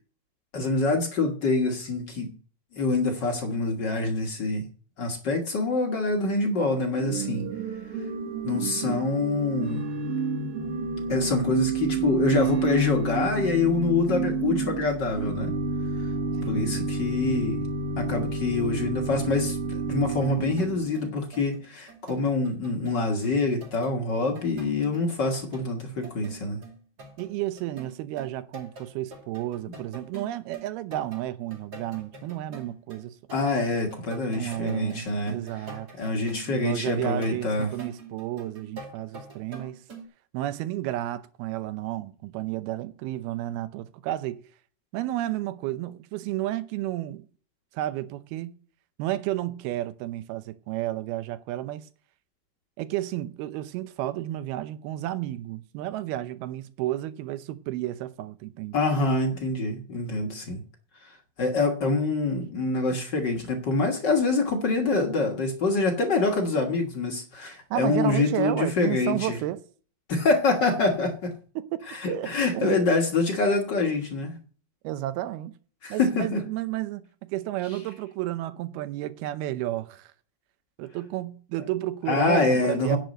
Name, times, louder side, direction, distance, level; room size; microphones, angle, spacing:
voice 1, 0.5-2.3 2.7-4.6 5.0-7.5 8.4-9.9 11.1-15.5 16.0-16.1 16.5-17.6 18.0-26.6 33.3-35.4 36.0-37.7 58.7-60.6 61.0-69.4 70.1-71.3 71.9-74.3 75.8-76.4 82.1-83.0, left 3 dB, 65° left, 1.0 m, -25 dB
Organ / Church bell, 6.8-21.0, right 4 dB, 65° right, 1.4 m, -30 dB
voice 2, 16.4-16.8 27.2-33.2 34.4-35.9 36.6-39.8 40.3-44.4 44.9-47.3 47.7-48.6 49.0-51.9 52.8-58.8 67.7-69.6 71.6-72.8 74.8-75.5 75.9-80.1 80.8-83.0, right 14 dB, 85° right, 2.8 m, -32 dB
sound 1, 20.6-24.0 24.4-25.8 26.0-33.6 33.9-40.0, right 3 dB, 30° right, 2.1 m, -45 dB
10.5 x 6.6 x 7.8 m
omnidirectional pair, 4.3 m